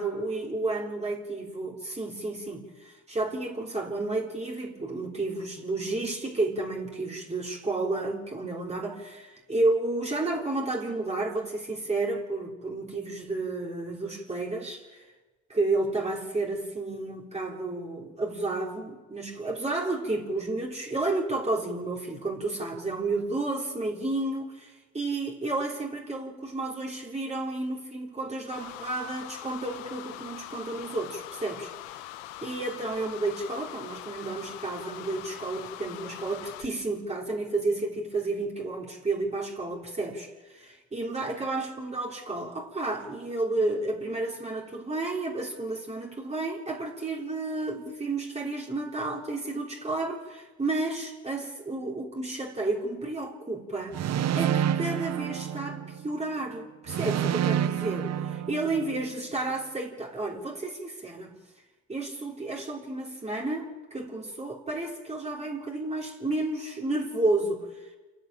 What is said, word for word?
o, o ano letivo, sim, sim, sim. Já tinha começado o ano letivo e por motivos de logística e também motivos de escola, que é onde ele andava, eu já andava com vontade de o mudar, vou-te ser sincera, por, por motivos de, dos colegas, que ele estava a ser assim um bocado abusado, abusado do tipo, os miúdos, ele é muito totozinho, meu filho, como tu sabes, é um miúdo doce, meiguinho, e ele é sempre aquele que os mausões se viram e no fim de contas dá uma porrada, desconta tudo que não desconta nos outros, percebes? E então eu mudei de escola, como nós também mudamos de casa, mudei de escola porque temos uma escola pertíssimo de casa, nem fazia sentido fazer vinte quilómetros para ele ir para a escola, percebes? E muda, acabámos por mudar de escola. Opa, e ele, a primeira semana tudo bem, a segunda semana tudo bem, a partir de, de virmos de férias de Natal tem sido o descalabro, mas a, o, o que me chateia, o que me preocupa é que cada vez está a piorar, percebes o que eu quero dizer? Ele em vez de estar a aceitar, olha, vou-te ser sincera, este, esta última semana que começou, parece que ele já vai um bocadinho mais, menos nervoso.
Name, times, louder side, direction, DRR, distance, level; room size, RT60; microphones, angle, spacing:
voice 1, 0.0-15.0 15.5-32.0 32.4-54.0 54.3-61.4 61.9-68.0, right 2 dB, 20° right, -1 dB, 3.5 m, -31 dB
sound 1, 28.5-36.7, left 15 dB, 85° left, 1.0 m, -42 dB
sound 2, 53.9-56.1 56.9-59.1, right 10 dB, 45° right, 1.0 m, -28 dB
27.5 x 11.5 x 9.0 m, 1.2 s
supercardioid pair, 85°, 36 cm